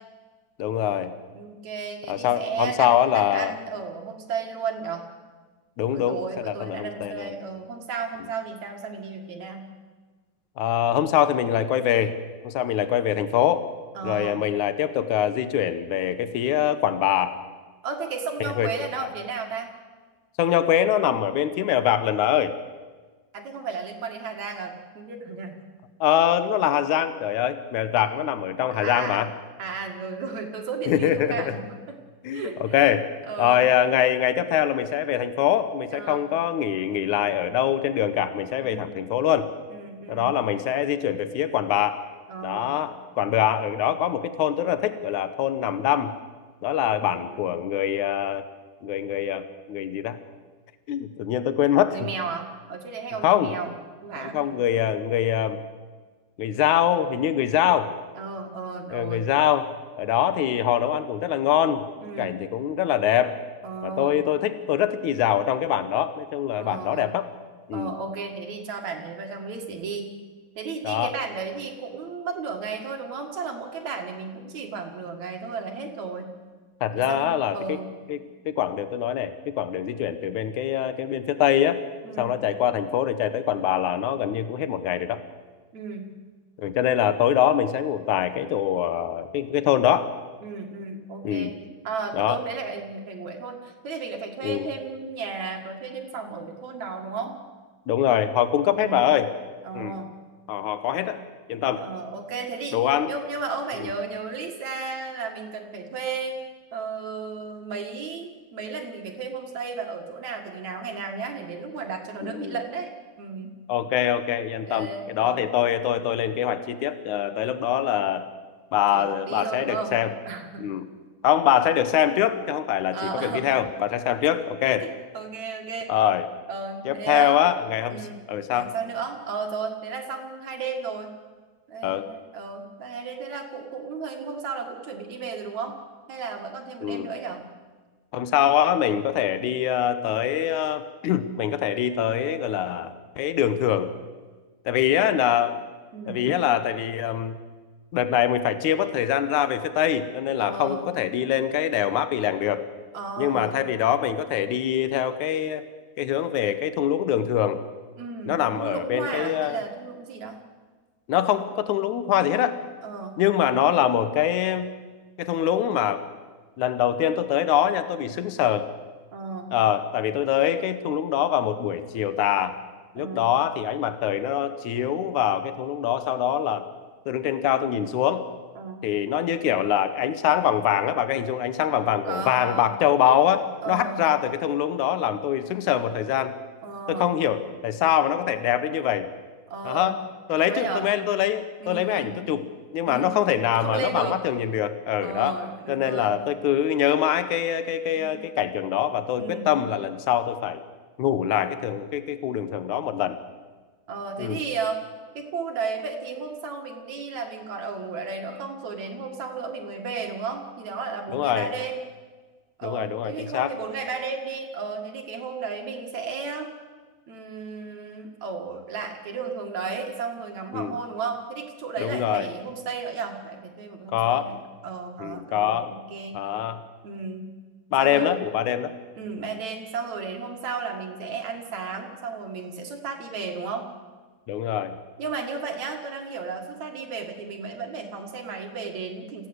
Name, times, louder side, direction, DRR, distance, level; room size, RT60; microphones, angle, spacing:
voice 1, 0.6-1.1 2.1-3.6 5.8-7.3 10.6-12.2 12.4-13.7 14.0-17.3 18.4-18.7 19.0-19.1 20.4-22.5 26.0-29.3 30.9-31.6 32.2-33.1 33.4-39.5 40.1-42.0 42.4-46.1 46.6-48.5 48.8-50.2 50.9-52.1 53.2-53.5 54.2-55.6 56.4-57.9 58.9-59.7 60.0-61.8 62.2-63.4 63.8-67.3 67.7-67.9 70.8-71.1 76.8-77.6 78.1-78.2 78.5-81.8 82.2-85.2 86.6-90.1 91.2-91.5 92.1-92.4 94.4-94.7 97.9-99.3 99.8-99.9 100.5-101.2 101.5-101.8 102.7-103.1 112.2-112.6 113.7-118.3 118.7-120.1 120.6-120.9 121.2-124.9 125.9-126.3 126.9-128.7 131.8-132.1 136.8-137.1 138.1-143.9 144.7-145.6 146.1-147.4 147.9-152.7 153.2-155.7 156.0-157.6 158.3-159.6 161.1-162.6 163.2-164.7 165.2-166.0 166.6-168.7 169.5-172.6 173.0-176.7 177.1-178.3 178.8-186.3 186.9-189.1 189.7-190.0 190.3-192.5 192.7-195.4 195.7-200.6 201.0-203.2 204.2-204.4 211.1-211.5 212.6-213.5 220.5-220.8 221.8-222.3 223.9-224.3 225.0-225.7 226.1-226.6 227.7-228.7 229.2-229.3 234.3-234.8, left 11 dB, 80° left, 12 dB, 1.7 m, -24 dB
voice 2, 1.3-5.1 5.9-9.6 13.9-14.4 17.8-19.7 23.3-25.6 28.8-29.2 29.6-32.0 32.3-32.8 33.3-33.6 35.9-36.2 38.6-38.9 39.7-40.3 42.3-42.7 46.9-47.6 51.9-53.7 54.0-54.6 58.2-59.3 62.0-62.3 63.6-64.2 66.6-67.1 67.7-70.1 70.6-76.3 77.0-78.0 82.0-82.3 85.7-86.1 90.4-91.5 91.8-97.4 98.8-99.0 99.6-100.1 101.8-102.8 103.1-106.4 106.7-112.9 113.2-113.5 114.7-115.5 118.9-120.0 120.3-120.6 122.9-123.6 124.8-125.9 126.5-127.4 127.9-128.2 128.5-131.1 131.7-135.8 136.1-137.5 145.9-146.3 150.4-150.9 152.9-153.6 158.0-160.4 162.8-163.2 169.1-169.5 172.9-173.3 178.6-178.8 182.0-182.7 183.6-184.1 186.6-187.1 189.5-190.0 190.3-190.9 191.6-192.2 192.9-193.2 193.6-194.2 195.0-196.2 197.9-198.2 199.2-199.5 203.9-204.8 205.1-211.8 212.6-216.5 217.1-224.4 224.6-226.2 226.8-227.3 227.8-228.2 229.0-233.7 235.0-239.3, right 5 dB, 50° right, 2 dB, 2.7 m, -34 dB
26.5 x 16.5 x 8.0 m, 1.4 s
omnidirectional pair, 5.0 m